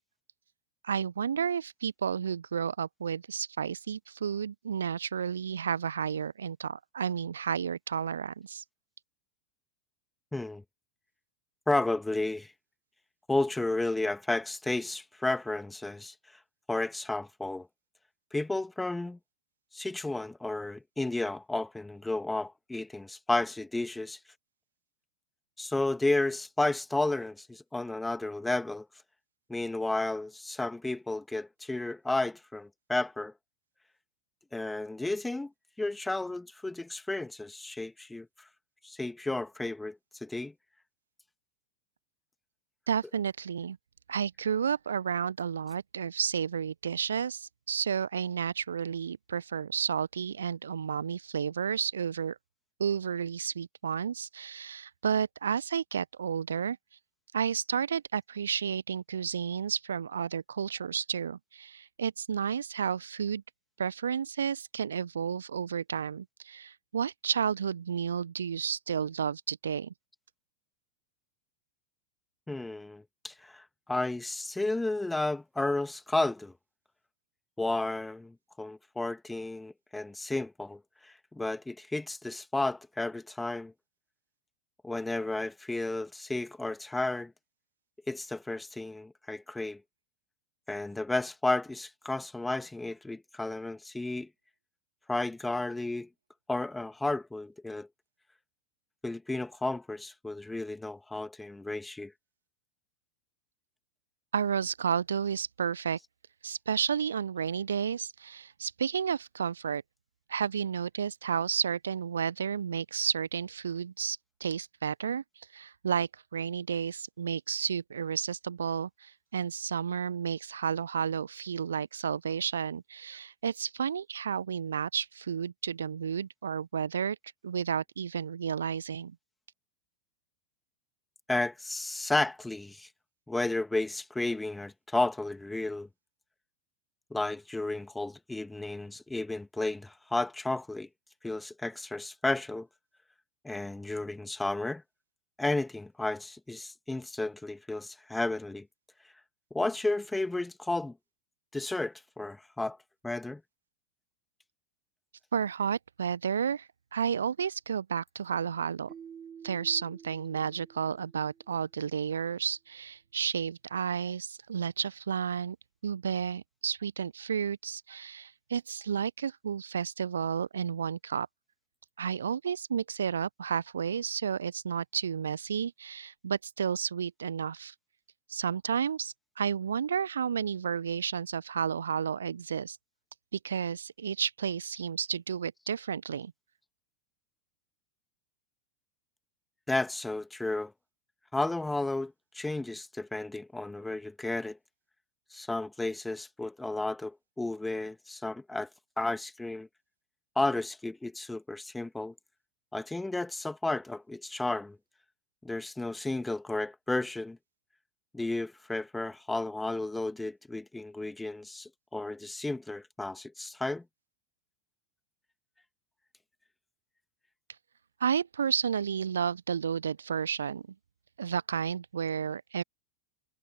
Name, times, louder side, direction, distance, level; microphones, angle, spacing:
voice 1, 0.8-8.6 42.9-43.8 44.1-52.4 52.8-56.8 57.3-63.4 63.8-69.9 104.3-106.0 106.4-109.8 110.3-127.2 127.4-129.2 155.3-158.9 159.4-165.6 165.8-171.3 172.0-177.7 178.3-182.8 183.3-186.3 218.0-220.6 221.2-222.6, right 7 dB, 70° right, 0.8 m, -32 dB
voice 2, 10.3-10.6 11.7-12.5 13.3-16.1 16.7-17.7 18.3-19.2 19.7-24.2 25.6-28.9 29.5-33.3 34.5-35.5 35.8-38.3 38.8-40.5 72.5-76.5 77.6-83.7 84.8-87.3 88.1-89.8 90.7-94.3 95.1-96.1 96.5-97.9 99.0-102.1 131.3-132.9 133.3-135.9 137.1-140.9 141.2-142.7 143.4-144.8 145.4-148.7 149.5-151.0 151.5-152.8 153.0-153.4 189.7-190.7 191.3-194.6 195.3-198.7 199.0-199.7 200.4-202.1 202.7-204.8 205.4-207.4 208.1-213.8, left 2 dB, 5° left, 2.2 m, -32 dB
Keyboard (musical), 158.9-161.7, right 8 dB, 20° right, 3.6 m, -50 dB
figure-of-eight pair, 90°, 0 cm